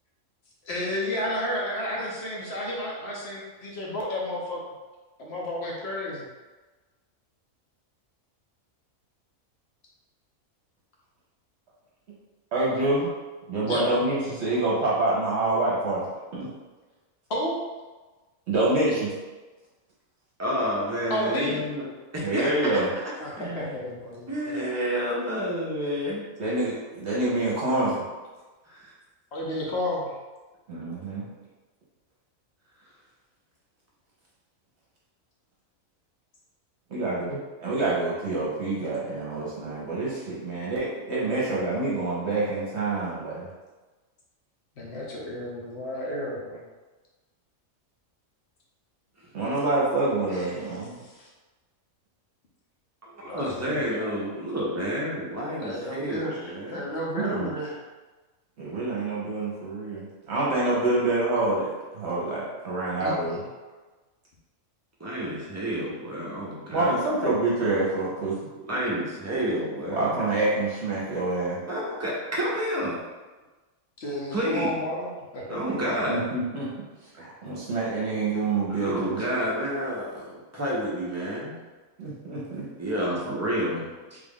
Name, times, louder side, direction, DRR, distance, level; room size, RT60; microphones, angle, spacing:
voice 1, 0.7-4.6 5.2-6.2 13.6-13.9 17.3-17.6 21.1-21.6 23.2-24.7 29.3-30.1 44.8-46.6 50.3-50.7 51.0-51.3 53.2-53.9 55.6-57.8 63.0-63.4 74.0-75.8, left 1 dB, 55° left, -3 dB, 0.9 m, -32 dB
voice 2, 12.5-13.1 13.5-16.0 16.3-16.5 18.5-19.1 22.2-22.9 26.4-27.9 30.7-31.3 36.9-37.4 37.6-43.5 49.3-51.0 57.1-57.5 58.6-63.4 66.7-68.4 69.9-71.6 76.1-76.7 77.2-79.2 82.0-82.6, right 2 dB, 60° right, -6 dB, 0.9 m, -26 dB
voice 3, 20.4-21.9 22.1-22.8 23.3-23.7 24.3-26.2 28.7-28.9 53.0-56.9 65.0-67.1 68.7-70.2 71.7-73.0 74.3-74.8 75.5-76.2 78.7-81.6 82.8-84.2, equal, 25° right, -5 dB, 0.4 m, -30 dB
3.5 x 2.4 x 3.6 m, 1.2 s
omnidirectional pair, 1.4 m